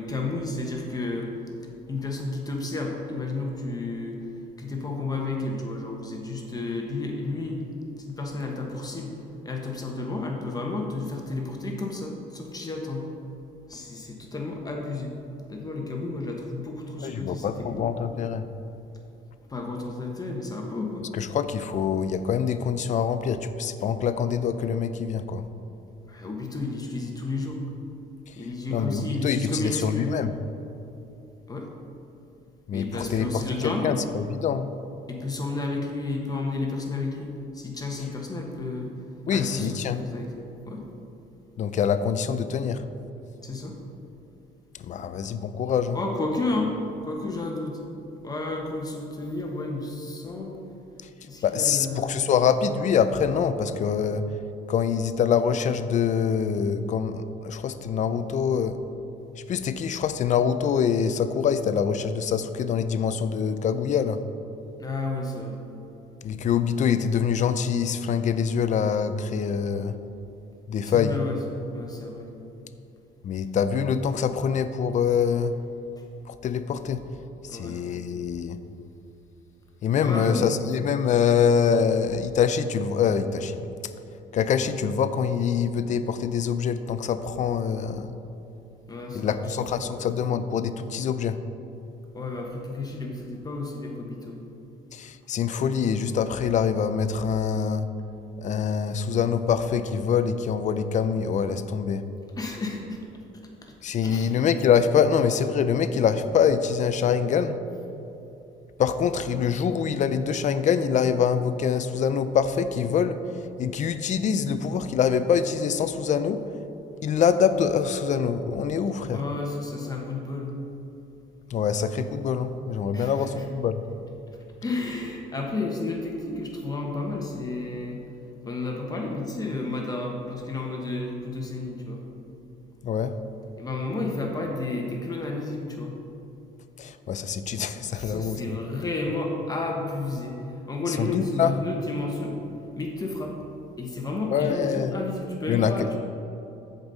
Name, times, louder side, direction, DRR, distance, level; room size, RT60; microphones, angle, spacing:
voice 1, 0.0-1.4 1.9-4.3 4.6-7.6 8.0-9.2 9.4-13.1 13.7-15.2 15.5-17.9 19.5-21.1 26.1-27.6 28.3-30.1 31.5-31.7 32.7-34.0 35.1-38.9 39.3-40.3 40.6-40.9 43.4-43.8 45.9-47.8 48.2-50.6 51.2-52.2 64.8-65.6 70.8-72.3 77.5-77.8 80.0-80.5 88.9-89.4 89.8-90.1 92.1-94.4 102.4-103.0 104.0-104.4 119.1-120.5 122.9-123.4 124.6-128.0 128.4-132.0 133.6-136.0 137.9-142.4 142.7-143.4 143.8-146.0, left 2 dB, 20° left, 0 dB, 1.2 m, -32 dB
voice 2, 17.0-18.5 21.1-25.5 28.3-28.4 28.7-30.3 32.7-34.7 39.3-40.0 41.6-42.8 44.8-46.0 51.4-54.3 54.7-58.8 59.5-64.2 66.2-70.0 70.7-71.1 73.2-75.6 76.3-77.0 77.4-78.6 79.8-83.7 84.3-88.1 89.1-91.4 94.9-97.9 98.4-102.1 103.8-107.6 108.8-113.2 113.6-116.5 117.0-119.2 121.5-123.8 132.8-133.2 136.8-138.6 141.0-141.6 144.3-144.9 145.5-146.0, left 7 dB, 45° left, 11 dB, 0.5 m, -25 dB
14.0 x 5.3 x 4.1 m, 2.9 s
cardioid pair, 110°, 17 cm